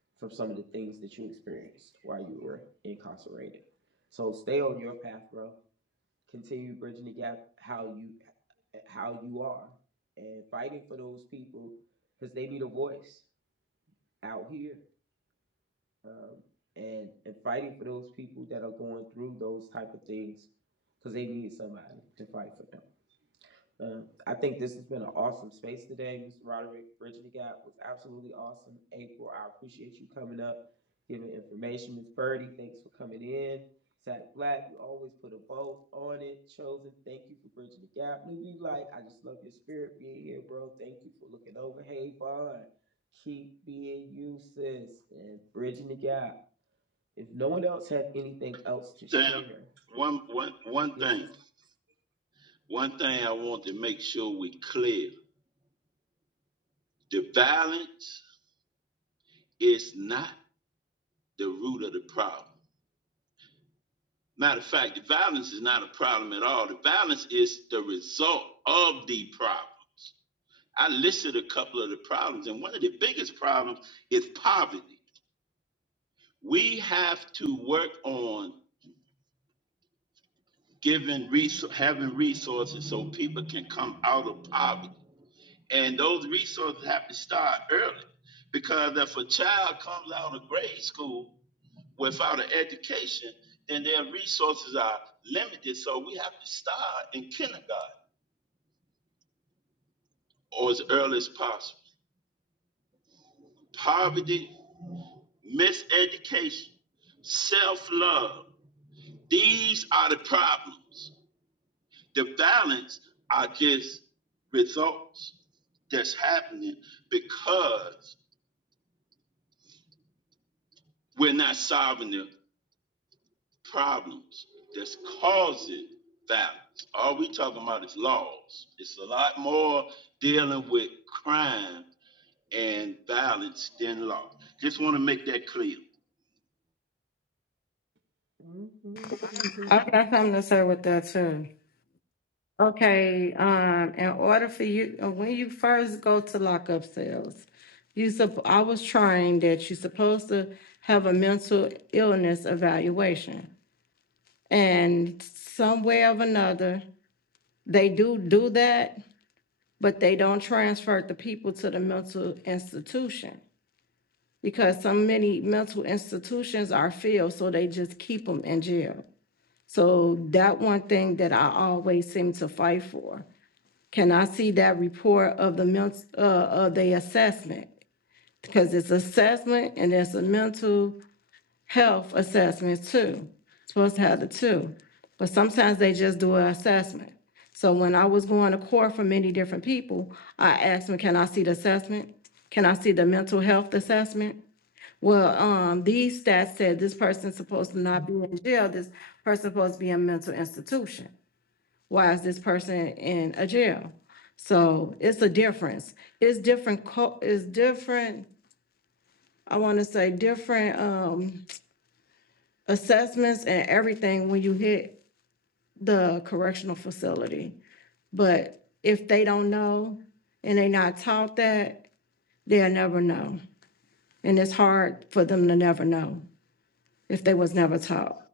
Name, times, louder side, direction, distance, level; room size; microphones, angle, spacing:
voice 1, 0.2-3.5 4.1-5.5 6.3-8.1 8.7-9.7 10.2-11.7 12.2-13.2 14.2-14.8 16.0-16.4 16.8-20.3 21.0-22.8 23.4-29.9 30.2-30.6 31.1-32.7 33.0-33.6 34.1-37.2 37.6-41.0 41.2-42.6 43.1-46.3 47.2-49.6 51.0-51.3 138.4-139.7, right 2 dB, 75° right, 1.5 m, -38 dB
voice 2, 49.9-51.3 52.7-55.1 57.1-58.2 59.6-60.3 61.4-62.4 64.4-69.7 70.0-70.1 70.8-74.8 76.4-78.5 80.8-84.9 85.4-91.2 92.0-93.3 93.7-95.0 95.3-97.9 100.5-101.7 103.7-104.5 104.8-106.7 107.2-108.4 109.0-111.1 112.1-113.0 113.3-114.0 114.5-115.3 115.9-118.1 121.2-122.3 123.6-124.4 124.7-125.9 126.3-126.6 126.9-131.8 132.5-135.8, right 3 dB, 25° right, 0.9 m, -28 dB
voice 3, 139.0-141.5 142.6-147.3 148.0-150.5 150.8-153.5 154.5-155.1 155.5-156.8 157.7-158.9 159.8-163.3 164.4-169.0 169.7-173.2 173.9-175.9 176.2-177.6 178.4-180.9 181.7-183.3 183.8-184.7 185.2-187.1 187.6-192.1 192.5-194.3 194.8-201.1 201.9-203.9 204.4-205.8 206.2-208.2 209.5-211.6 212.7-214.9 215.8-217.5 218.1-218.5 218.8-220.0 220.4-221.7 222.5-223.4 224.2-226.2 227.1-228.1, left 3 dB, 55° left, 0.8 m, -24 dB
21.5 x 16.0 x 2.9 m
head